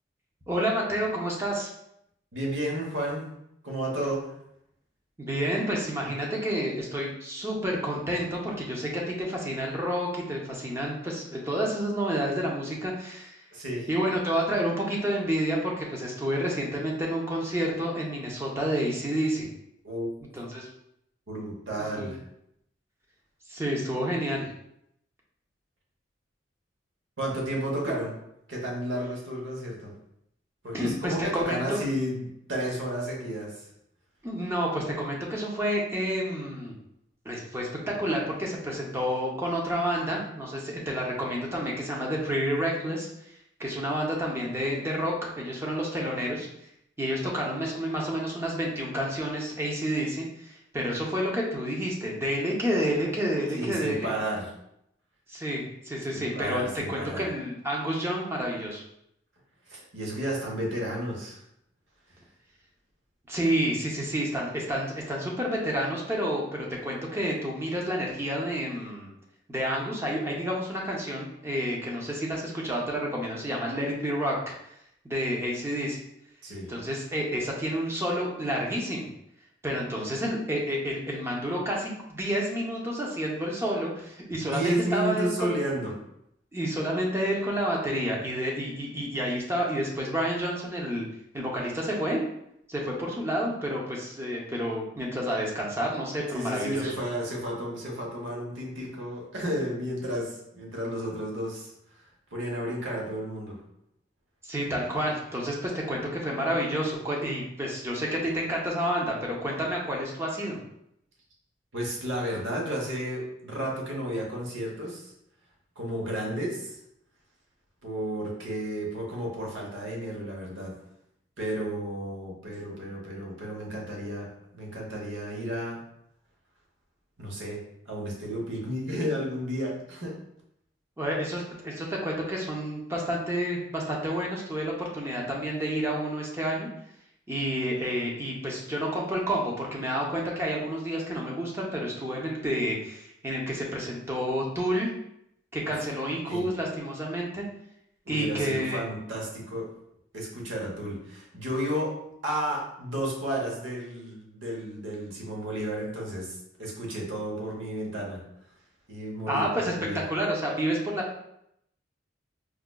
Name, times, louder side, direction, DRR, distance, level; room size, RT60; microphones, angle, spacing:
voice 1, 0.5-1.7 5.2-13.4 13.9-19.5 20.3-20.7 21.8-22.1 23.5-24.5 30.7-31.6 34.2-36.7 37.2-43.3 43.6-46.5 47.0-54.1 55.3-58.8 63.3-69.1 69.5-74.5 75.0-76.0 76.7-79.1 79.6-85.5 86.5-91.0 91.3-92.2 92.7-96.9 104.4-110.6 131.0-136.7 137.3-144.9 145.5-147.4 148.1-148.8 159.3-159.7 160.1-161.2, equal, 15° right, -2 dB, 0.6 m, -29 dB
voice 2, 2.3-3.3 3.6-4.3 13.5-13.9 19.8-20.1 21.3-22.2 27.2-28.1 28.5-29.9 30.6-33.7 53.5-54.5 56.1-57.2 59.7-61.4 76.4-76.7 84.4-85.9 96.3-101.7 102.3-103.6 111.7-115.1 115.8-116.8 117.8-120.8 121.4-125.8 127.2-127.6 127.8-130.2 145.6-145.8 146.3-146.5 148.0-149.7 150.1-151.9 152.2-158.2 158.9-160.0, right 1 dB, 85° right, -2 dB, 0.9 m, -32 dB
4.8 x 2.1 x 2.2 m, 0.77 s
head